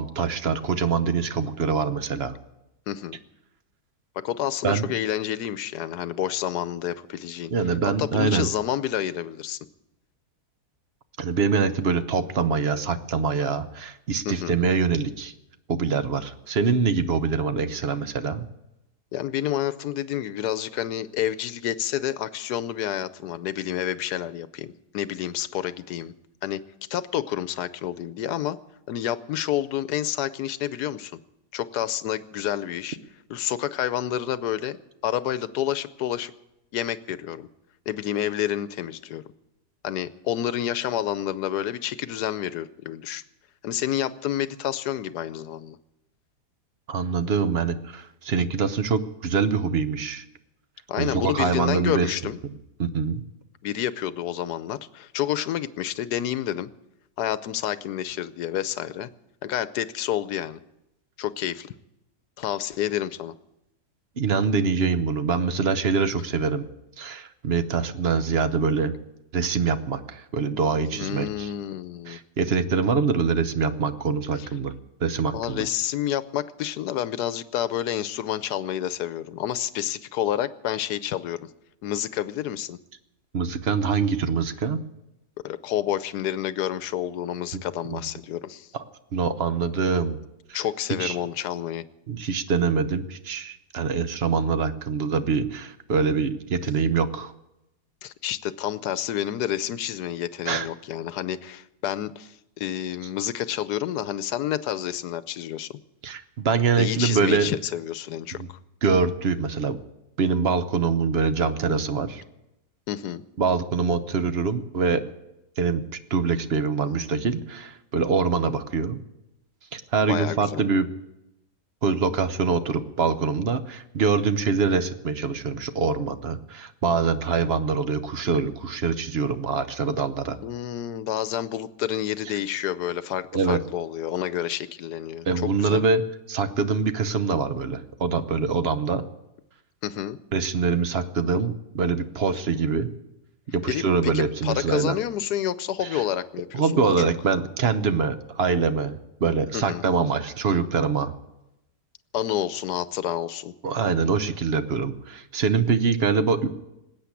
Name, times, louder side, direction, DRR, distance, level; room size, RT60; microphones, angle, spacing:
voice 1, 0.0-2.3 4.6-4.9 7.5-8.5 11.2-15.3 15.7-18.5 46.9-50.2 51.0-52.1 52.8-53.2 64.2-66.7 67.0-68.9 69.3-71.5 72.1-74.7 75.0-75.7 83.3-84.8 87.5-87.6 87.9-88.0 89.1-90.2 91.0-91.1 92.1-97.3 100.5-100.7 106.0-107.5 108.3-108.5 108.8-109.8 110.2-112.2 113.4-115.0 115.6-115.8 116.1-119.0 119.7-120.9 121.8-130.4 133.3-133.6 135.3-139.1 140.3-142.9 143.5-145.0 145.9-146.0 146.5-151.1 153.6-156.5, right 5 dB, 45° right, 11 dB, 1.0 m, -24 dB
voice 2, 2.9-3.2 4.2-9.6 13.4-13.5 14.2-14.6 19.1-26.1 26.4-26.6 26.9-28.6 28.9-31.1 31.5-33.0 33.3-34.8 35.0-36.3 36.7-37.5 37.9-39.2 39.8-43.2 43.6-45.8 50.9-52.4 53.6-56.7 57.2-59.1 59.4-60.6 61.2-61.7 62.4-63.3 70.9-72.2 74.4-74.5 75.3-81.4 81.8-82.8 85.4-88.7 90.5-91.8 98.0-105.7 106.8-108.4 112.9-113.2 120.1-120.6 130.4-135.8 139.8-140.2 143.6-146.9 149.5-149.8 152.1-153.5, left 11 dB, 80° left, 15 dB, 1.3 m, -29 dB
19.5 x 8.9 x 8.3 m, 0.89 s
omnidirectional pair, 1.7 m